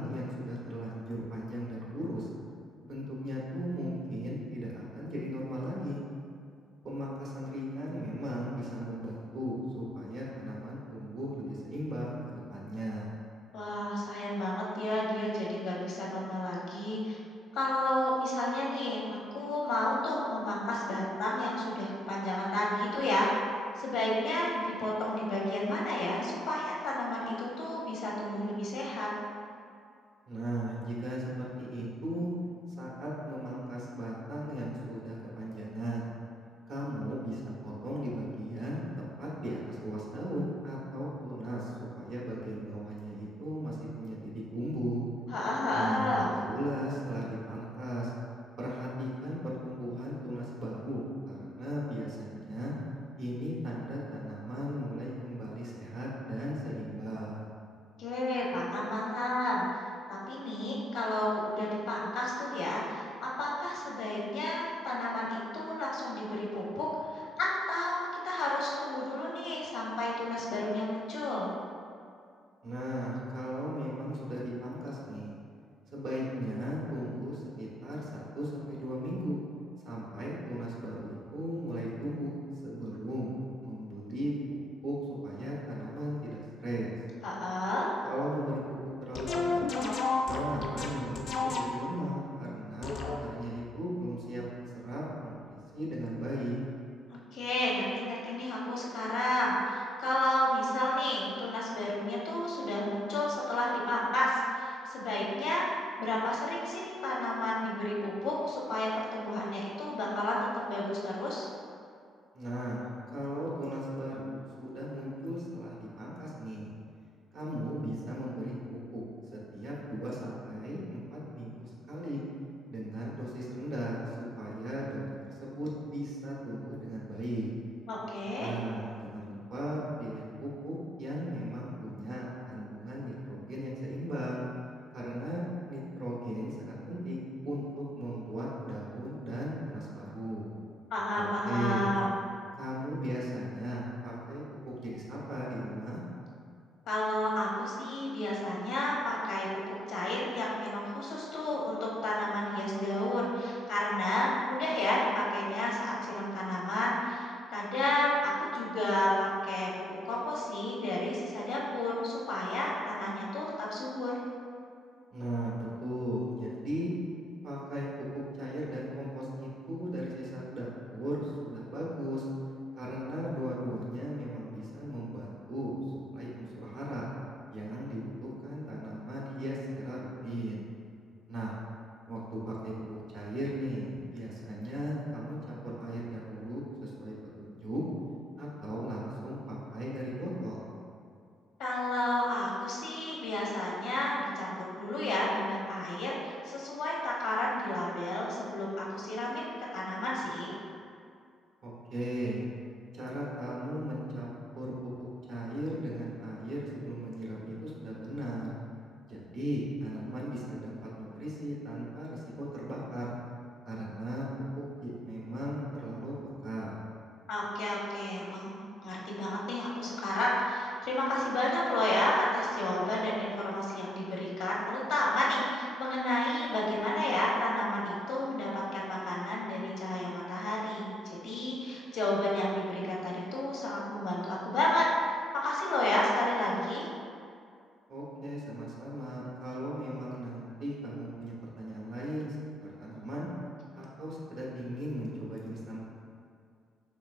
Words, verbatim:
yang sudah terlanjur panjang dan kurus, bentuknya tuh mungkin tidak akan jadi normal lagi. Pemangkasan ringan memang bisa membantu supaya tanaman tumbuh lebih seimbang ke depannya. Wah, sayang banget ya dia jadi nggak bisa normal lagi. Kalau misalnya nih, aku mau tuh memangkas batang yang sudah kepanjangan tadi itu ya. Sebaiknya dipotong di bagian mana ya, supaya tanaman itu tuh bisa tumbuh lebih sehat. Nah, jika seperti itu, saat memangkas batang yang sudah kepanjangan, kamu bisa potong di bagian tepat di atas ruas daun atau tunas supaya bagian bawahnya itu masih punya titik tumbuh. Nah, Ha. barulah setelah dipangkas, perhatikan pertumbuhan tunas baru karena biasanya ini tanda tanaman mulai kembali sehat dan seimbang. Oke, paham-paham. Tapi nih, kalau udah dipangkas tuh ya, apakah sebaiknya tanaman itu langsung diberi pupuk atau kita harus tunggu dulu nih sampai tunas barunya muncul? Nah, kalau memang sudah dipangkas nih, sebaiknya tunggu sekitar satu sampai dua minggu sampai tunas baru itu mulai tumbuh sebelum memberi pupuk supaya tanaman tidak stres. Heeh. Kalau memberi pupuk terlalu cepat, pohon akan mudah jadi lemah karena akarnya itu belum siap serap nutrisi dengan baik. Oke, ngerti-ngerti nih aku sekarang. Kalau misal nih, tunas barunya tuh sudah muncul setelah dipangkas, sebaiknya berapa sering sih tanaman diberi pupuk supaya pertumbuhannya itu bakalan tetap bagus terus? Nah, kalau tunas baru sudah muncul setelah dipangkas nih, kamu bisa memberi pupuk setiap dua sampai empat minggu sekali dengan dosis rendah supaya daun tersebut bisa tumbuh dengan baik. Oke. Nah, jangan lupa pilih pupuk yang memang punya kandungan nitrogen yang seimbang karena nitrogen sangat penting untuk membuat daun dan tunas baru. Paham, Oke, paham. kamu biasanya pakai pupuk jenis apa di rumah? Kalau aku sih biasanya pakai pupuk cair yang memang khusus tuh untuk tanaman hias daun, karena mudah ya dipakainya saat siram tanaman. Kadang aku juga pakai pupuk kompos sih dari sisa dapur supaya tanahnya tuh tetap subur. Nah, betul. Jadi, pakai pupuk cair dan kompos itu dari sisa dapur sudah bagus karena dua-duanya memang bisa membantu suplai unsur hara yang dibutuhkan tanaman hias secara rutin. Nah, waktu pakai pupuk cair nih, biasanya kamu campur air dahulu sesuai petunjuk atau langsung pakai dari botol. Kalau aku sih biasanya dicampur dulu ya dengan air sesuai takaran di label sebelum aku siramin ke tanaman sih. Oke, cara kamu mencampur pupuk cair dengan air sebelum menyiram itu sudah benar. Jadi, tanaman bisa dapat nutrisi tanpa risiko terbakar karena pupuk i- memang terlalu pekat. Oke, oke. Wah, ngerti banget nih aku sekarang. Terima kasih banyak loh ya atas jawaban dan informasi yang diberikan, terutama nih mengenai bagaimana ya tanaman itu mendapatkan makanan dari cahaya matahari. Jadi, jawaban yang diberikan tadi tuh sangat membantu aku banget. Makasih loh ya sekali lagi. Oke, sama-sama. Kalau memang nanti kamu punya pertanyaan lain seputar tanaman atau sekedar ingin mencoba jenis tanaman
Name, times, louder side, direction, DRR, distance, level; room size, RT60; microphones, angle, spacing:
voice 1, 0.0-2.3 2.8-6.0 6.8-13.1 30.3-32.3 32.8-36.0 36.7-38.8 39.2-45.0 45.7-48.1 48.6-52.7 53.2-57.5 72.6-75.3 75.9-79.4 79.8-82.4 82.6-84.6 84.8-85.0 85.2-86.9 88.0-89.6 90.3-94.4 94.8-96.6 112.3-116.7 117.3-119.0 119.3-122.2 122.7-127.5 128.4-134.4 134.9-140.5 141.1-141.9 142.6-146.0 165.1-166.9 167.4-172.3 172.7-177.0 177.5-180.7 181.3-181.6 182.1-187.8 188.4-190.6 201.6-202.5 202.9-204.3 204.5-208.6 209.1-213.1 213.6-214.3 214.5-216.1 216.4-216.8 237.9-242.4 242.8-243.3 243.7-245.8, equal, 70° right, -5 dB, 1.2 m, -37 dB
voice 2, 13.5-17.2 17.5-23.3 23.8-29.1 45.3-46.3 58.0-59.8 60.1-71.5 87.2-87.9 97.3-105.7 106.0-111.5 127.9-128.5 140.9-142.0 146.9-164.2 191.6-200.5 217.3-236.9, left 1 dB, 85° left, -3 dB, 1.0 m, -32 dB
sound 1, 89.1-92.0 92.8-93.5, left 3 dB, 65° left, 0.5 m, -32 dB
5.9 x 3.2 x 2.5 m, 2.3 s
cardioid pair, 90°, 0 cm